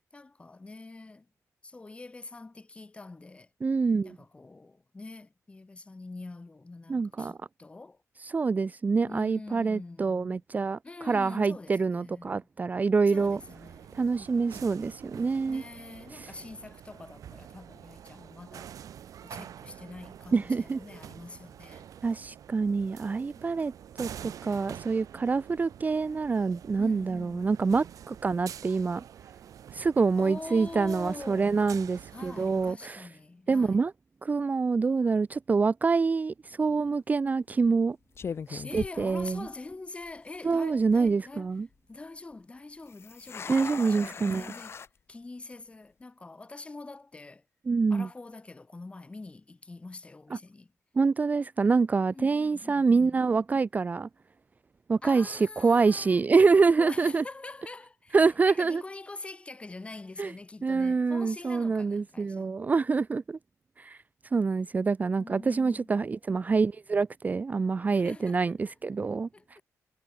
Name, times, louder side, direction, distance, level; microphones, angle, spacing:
voice 1, 0.1-1.3 1.6-3.5 4.0-8.0 9.0-10.4 10.8-12.5 13.1-14.0 15.4-18.8 19.2-21.9 26.8-27.6 30.2-31.6 32.1-33.8 38.6-41.5 41.9-44.8 45.1-47.4 47.9-50.7 52.1-53.2 55.0-56.2 56.8-62.6 65.2-65.9 67.9-68.5 69.3-69.6, left 3 dB, 20° left, 4.3 m, -44 dB
voice 2, 3.6-4.2 6.9-7.4 8.2-13.4 13.9-15.6 16.1-16.3 20.3-20.8 22.0-29.0 29.7-33.1 33.5-33.9 34.2-38.0 38.5-39.5 40.4-41.7 43.5-44.5 47.7-48.1 51.0-54.1 54.9-57.2 58.1-58.8 60.2-60.3 60.6-63.4 63.8-64.0 64.3-69.6, right 4 dB, 25° right, 0.6 m, -26 dB
sound 1, 13.1-32.7, right 9 dB, 75° right, 0.9 m, -47 dB
sound 2, 36.6-36.9 37.6-37.8 38.2-39.7 40.0-40.1 40.7-41.1 42.9-44.9, left 6 dB, 45° left, 1.0 m, -40 dB
wide cardioid pair, 145°, 6 cm